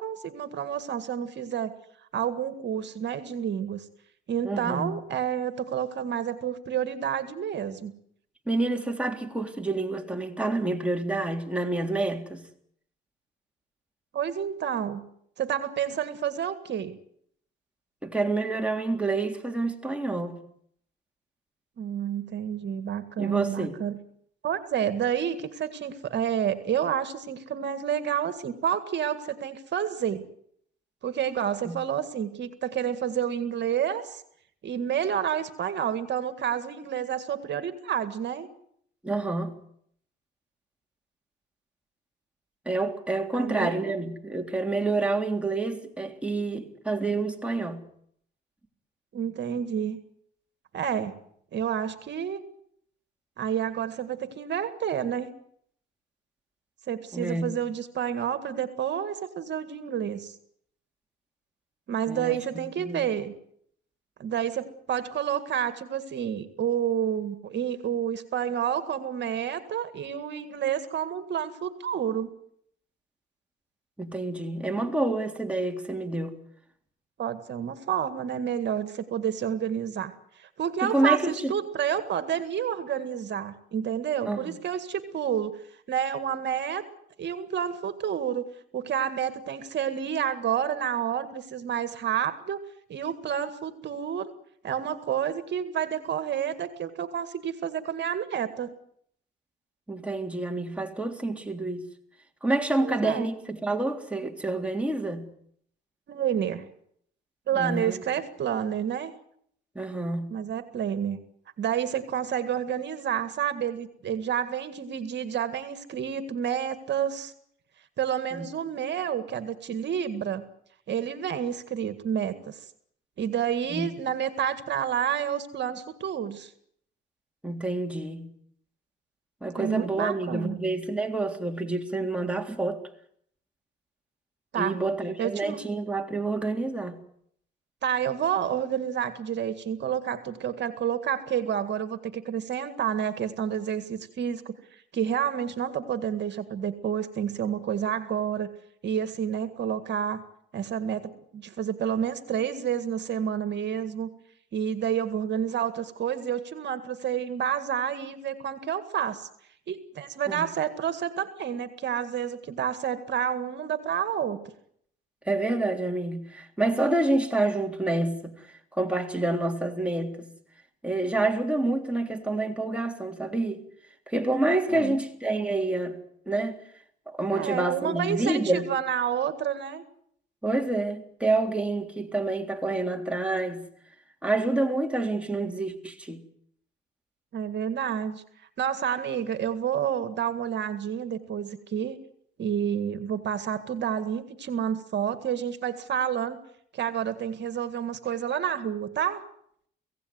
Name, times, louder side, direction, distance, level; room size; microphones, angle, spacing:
voice 1, 0.0-1.7 2.1-3.9 4.3-7.9 14.1-15.0 15.4-17.0 21.8-24.0 24.4-30.3 31.0-34.2 34.6-38.5 43.3-43.8 49.1-50.0 50.7-51.1 51.5-52.4 53.4-55.3 56.9-60.4 61.9-63.3 64.2-72.3 77.2-80.1 80.4-85.5 85.9-86.8 87.2-88.5 88.7-92.6 92.9-94.3 94.6-98.7 102.8-103.3 106.1-106.7 107.5-109.1 110.3-111.2 111.6-117.3 118.0-120.4 120.9-122.6 123.2-126.5 129.5-130.6 134.5-134.8 135.2-135.6 137.8-148.5 148.8-150.2 150.5-154.1 154.5-159.3 159.7-164.4 174.7-175.0 177.3-179.8 187.3-188.2 188.6-192.0 192.4-196.4 196.7-199.2, right 9 dB, 65° right, 2.0 m, -29 dB
voice 2, 4.4-5.0 8.5-12.4 18.0-20.4 23.2-23.8 31.7-31.8 39.0-39.6 42.7-47.8 57.1-57.6 62.1-63.1 74.0-76.4 80.8-81.5 84.2-84.6 99.9-101.9 102.4-105.3 107.6-108.0 109.8-110.4 118.3-118.5 123.7-123.9 127.4-128.3 129.4-132.8 134.6-137.0 160.3-160.5 165.3-168.4 168.7-170.3 170.8-173.6 174.1-176.0 176.3-176.6 177.1-178.7 180.4-183.7 184.2-186.2, right 2 dB, 5° right, 3.5 m, -28 dB
24.5 x 17.0 x 9.5 m
cardioid pair, 90°, 20 cm